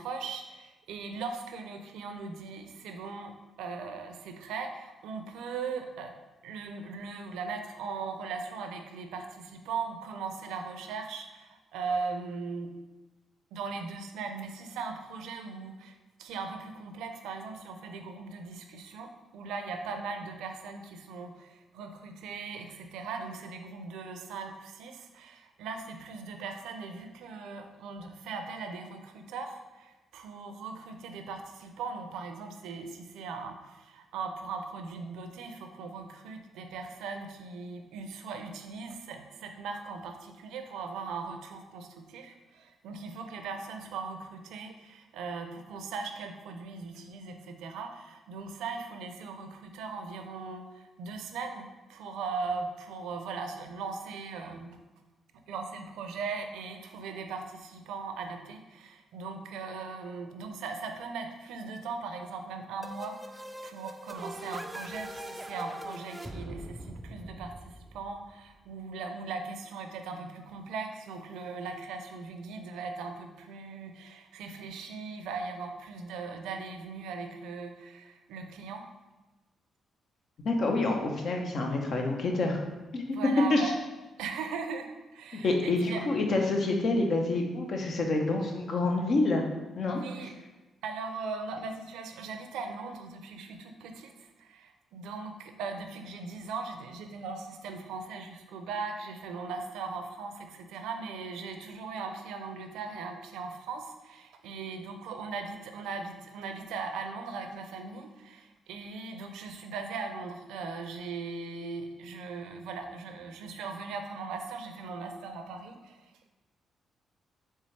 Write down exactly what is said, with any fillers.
proche. Et lorsque le client nous dit c'est bon, euh, c'est prêt, on peut euh, le, le, la mettre en relation avec les participants ou commencer la recherche euh, dans les deux semaines. Mais si c'est un projet où, qui est un peu plus complexe, par exemple si on fait des groupes de discussion, où là il y a pas mal de personnes qui sont recrutées, et cetera. Donc c'est des groupes de cinq ou six. Là c'est plus de personnes et vu qu'on fait appel à des recruteurs, pour recruter des participants, donc par exemple si c'est un, un, pour un produit de beauté, il faut qu'on recrute des personnes qui soit utilisent cette, cette marque en particulier pour avoir un retour constructif. Donc il faut que les personnes soient recrutées euh, pour qu'on sache quels produits ils utilisent, et cetera. Donc ça, il faut laisser aux recruteurs environ deux semaines pour, euh, pour euh, voilà, lancer, euh, lancer le projet et trouver des participants adaptés. Donc, euh, donc ça, ça peut mettre plus de temps, par exemple même un mois pour commencer un projet, si c'est un projet qui nécessite plus de participants, ou la, où la question est peut-être un peu plus complexe, donc le, la création du guide va être un peu plus réfléchie, il va y avoir plus d'allées et venues avec le, le client. D'accord, oui, au final, c'est un vrai travail d'enquêteur. Voilà. Et, et du coup, et ta société, elle est basée où? Parce que ça doit être dans une grande ville, non? Oui, alors euh, ma, ma situation, j'habite à Londres depuis que je suis toute petite. Donc, euh, depuis que j'ai dix ans, j'étais dans le système français jusqu'au bac, j'ai fait mon master en France, et cetera. Mais j'ai toujours eu un pied en Angleterre et un pied en France. Et donc, on habite, on habite, on habite à, à Londres avec ma famille. Et donc, je suis basée à Londres. Euh, j'ai, je, voilà, je, je suis revenue après mon master, j'ai fait mon master à Paris.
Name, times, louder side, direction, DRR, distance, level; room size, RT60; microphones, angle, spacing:
voice 1, 0.0-6.1 6.4-12.7 13.5-54.7 55.5-78.8 83.1-83.8 84.2-86.0 89.9-90.3 90.8-116.3, right 4 dB, 85° right, 6 dB, 0.4 m, -39 dB
sound 1, 62.8-68.5, right 1 dB, 5° right, 0.3 m, -42 dB
voice 2, 80.4-82.6 82.9-83.2 83.5-83.7 85.3-89.4 89.8-90.0, left 2 dB, 60° left, 2 dB, 0.7 m, -27 dB
4.2 x 3.4 x 3.2 m, 1.1 s
cardioid pair, 70°, 0 cm